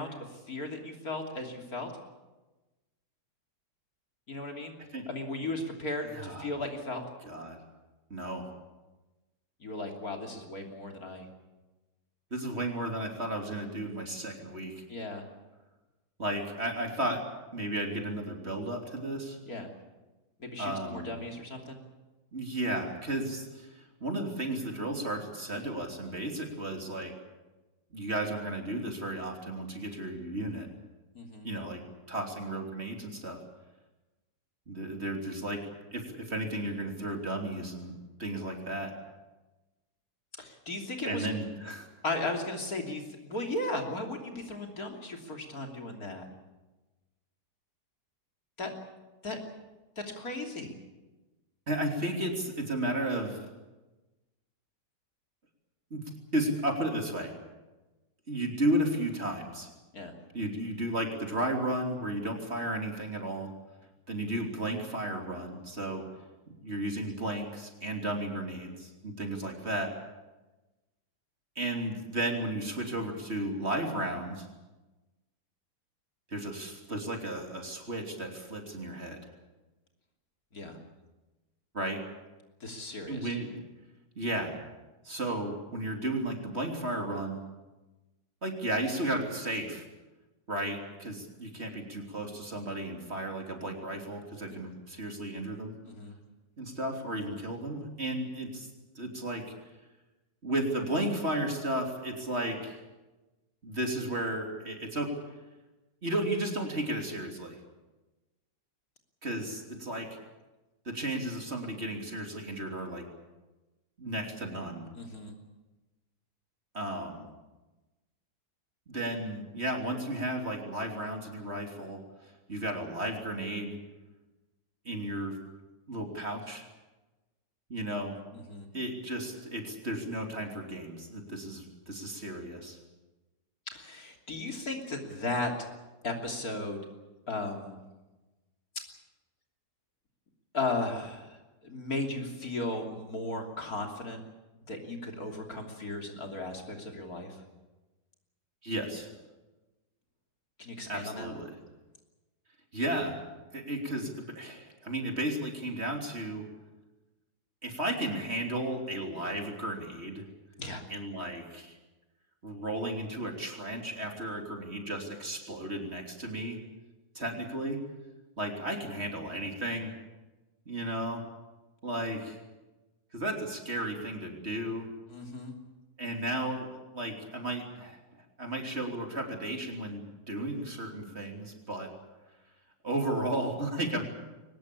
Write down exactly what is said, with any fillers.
of fear that you felt as you felt? You know what I mean? I think I mean, were you as prepared to yeah, feel like you felt? God. No. You were like, "Wow, this is way more than I." This is way more than I thought I was gonna do in my second week. Yeah, Like, I I thought maybe I'd get another build up to this. yeah. Maybe shoot some more Um, dummies or something? yeah, because one of the things the drill sergeant said to us in basic was like, "You guys aren't gonna do this very often once you get to your unit." Mhm. You know, like tossing real grenades and stuff. They're they're just like, if if anything, you're gonna throw dummies and things like that. Do you think it And was then I I was gonna say, do you th well, yeah, why wouldn't you be throwing dummies your first time doing that? That that that's crazy. I I think it's it's a matter of is I'll put it this way. You do it a few times. Yeah. You you do like the dry run where you don't fire anything at all. Then you do blank fire run. So you're using blanks and dummy grenades and things like that. And then when you switch over to live rounds, there's a s- there's like a, a switch that flips in your head, Yeah. right? This is serious. When yeah. So when you're doing like the blank fire run, like yeah, you still gotta be safe, right? Because you can't be too close to somebody and fire like a blank rifle because that can seriously injure them Mhm. and stuff, or even kill them. And it's it's like with the blank fire stuff, it's like this is where it, it's okay. You don't you just don't take it as seriously because it's like the chances of somebody getting seriously injured are like next to none. Mhm. Um, then yeah, once you have like live rounds in your rifle, you've got a live grenade in your little pouch, you know, Mhm. it just it's there's no time for games. This is this is serious. Do you think that that episode, um, uh, made you feel more confident that you could overcome fears in other aspects of your life? Yes, Can you expand on that? absolutely. Yeah, because I mean, it basically came down to if I can handle a live grenade Yeah. and like rolling into a trench after a grenade just exploded next to me, technically, like I can handle anything, you know, like because that's a scary thing to do. Mhm. And now, like I might, I might show a little trepidation when doing certain things, but overall, like I'm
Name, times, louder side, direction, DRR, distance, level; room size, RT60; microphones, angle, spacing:
voice 1, 0.0-1.9 4.3-4.7 5.1-7.0 9.6-11.3 14.9-15.3 19.5-19.7 20.4-21.8 31.2-31.5 40.4-41.3 42.0-46.3 48.6-48.7 49.2-49.4 50.0-50.8 59.9-60.1 80.5-80.8 82.6-83.3 94.5-94.6 95.8-96.2 115.0-115.3 128.3-128.7 133.7-135.5 136.0-136.9 137.3-137.8 140.5-141.4 141.6-144.2 144.7-147.4 150.6-151.3 160.6-160.8 175.1-175.6, left 2 dB, 55° left, 2 dB, 3.5 m, -36 dB
voice 2, 6.0-6.5 7.2-7.6 8.1-8.5 12.3-14.8 16.2-17.2 17.5-19.4 20.6-21.1 22.3-27.1 27.9-30.7 31.4-31.8 32.1-33.4 34.7-35.7 35.9-38.9 41.1-41.9 51.7-53.4 55.9-56.0 56.3-57.3 58.3-59.7 60.3-63.5 64.1-66.0 66.5-69.9 71.6-74.5 76.3-79.2 81.7-82.0 83.1-83.6 84.2-84.6 85.0-87.4 88.4-89.9 90.5-95.7 96.6-98.7 99.0-99.5 100.4-102.8 103.6-105.1 106.0-107.6 109.2-110.1 110.9-113.1 114.0-114.9 116.7-117.3 118.9-123.8 124.9-125.4 125.9-126.7 127.7-128.2 128.7-132.8 148.6-149.1 150.9-151.5 152.7-153.2 153.5-156.5 157.6-160.3 160.9-161.8 162.4-166.6 167.2-167.8 168.4-169.9 170.7-171.2 171.8-172.4 173.1-174.9 176.0-176.7 176.9-178.0 178.4-181.9 182.8-184.0, right 1 dB, 35° right, 2 dB, 3.5 m, -34 dB
23.0 x 19.5 x 8.5 m, 1.1 s
omnidirectional pair, 1.8 m